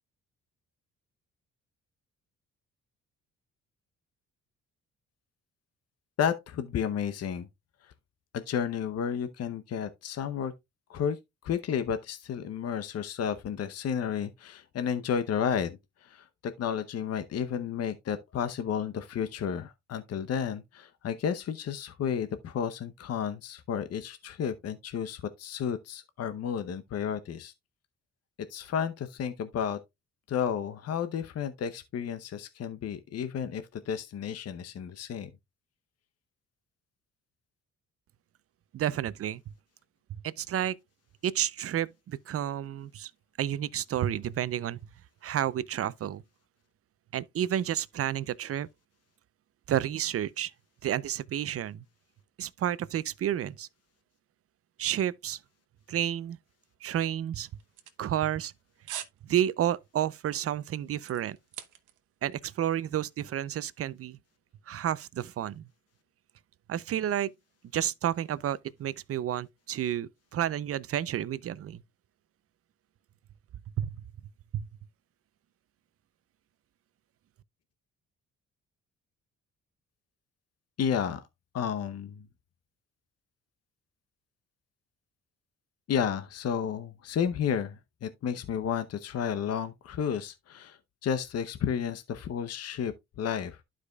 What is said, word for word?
That would be amazing. A journey where you can get somewhere quick, quickly but still immerse yourself in the scenery and enjoy the ride. Technology might even make that possible in the future. Until then, I guess we just weigh the pros and cons for each trip and choose what suits our mood and priorities. It's fun to think about, though, how different the experiences can be even if the destination is in the same. Definitely. It's like each trip becomes a unique story depending on how we travel. And even just planning the trip, the research, the anticipation is part of the experience. Ships, plane, trains, cars, they all offer something different, and exploring those differences can be half the fun. I feel like just talking about it makes me want to plan a new adventure immediately. Yeah, um, yeah, so same here. It makes me want to try a long cruise just to experience the full ship life.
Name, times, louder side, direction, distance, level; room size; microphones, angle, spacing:
voice 1, 6.2-7.5 7.8-7.9 8.3-10.5 10.9-11.2 11.4-27.5 28.5-29.8 30.3-35.3 80.8-81.2 81.5-82.2 85.9-93.6, left 8 dB, 55° left, 0.8 m, -32 dB
voice 2, 38.7-39.4 40.2-40.7 41.2-43.1 43.4-44.8 45.2-46.2 47.1-48.7 49.7-50.5 50.8-51.8 52.4-53.7 54.8-55.4 55.9-56.4 56.8-57.5 58.0-58.5 59.2-61.4 62.2-64.2 64.7-65.7 66.7-67.3 67.7-71.8 73.8-74.0 74.5-74.7, right 11 dB, 50° right, 0.6 m, -30 dB
sound 1, 57.5-58.5 58.9-59.2 59.6-59.8 60.3-62.1 62.3-62.4, right 11 dB, 80° right, 1.1 m, -42 dB
12.0 x 4.9 x 2.3 m
cardioid pair, 90°, 30 cm